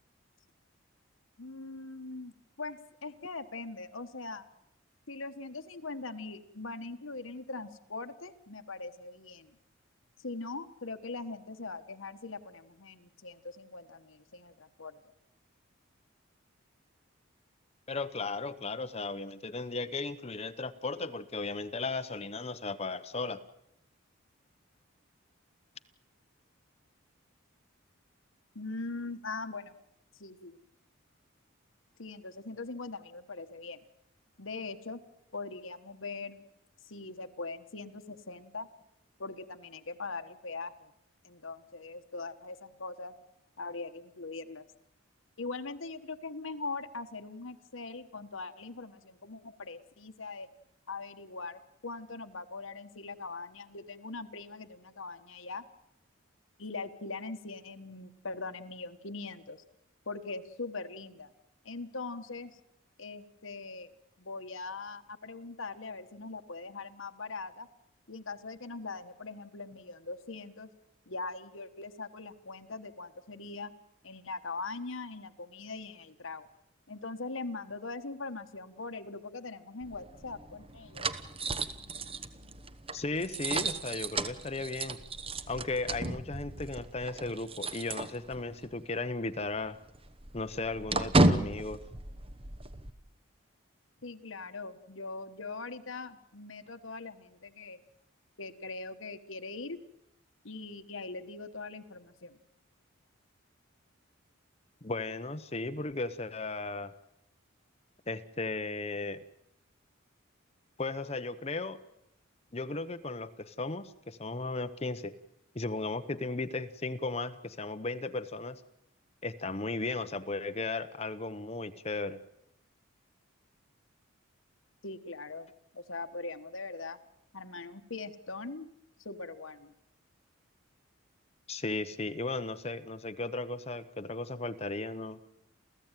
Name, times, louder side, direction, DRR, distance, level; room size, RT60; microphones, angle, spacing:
voice 1, 1.4-4.4 5.1-9.6 10.2-15.0 28.5-29.7 30.2-30.6 32.0-33.8 34.4-35.0 35.3-36.4 36.8-38.7 39.2-40.9 41.2-43.1 43.6-44.6 45.4-50.5 50.9-55.6 56.6-59.6 60.1-61.3 61.6-62.6 63.0-63.9 64.2-67.7 68.1-70.7 71.1-73.7 74.0-76.5 76.9-81.1 94.0-97.8 98.4-99.8 100.4-102.4 124.8-125.5 125.7-127.0 127.3-128.7 129.0-129.7, left 3 dB, 70° left, 7 dB, 1.4 m, -41 dB
voice 2, 17.9-23.4 82.9-85.0 85.5-89.8 90.3-91.8 104.8-106.9 108.1-109.2 110.8-111.8 112.5-115.1 115.5-118.6 119.2-122.2 131.5-135.2, left 3 dB, 30° left, 11 dB, 0.8 m, -36 dB
sound 1, 79.8-88.7 89.0-89.1 89.4-92.9, right 2 dB, 25° right, 1.1 m, -33 dB
29.0 x 15.5 x 9.1 m, 0.82 s
head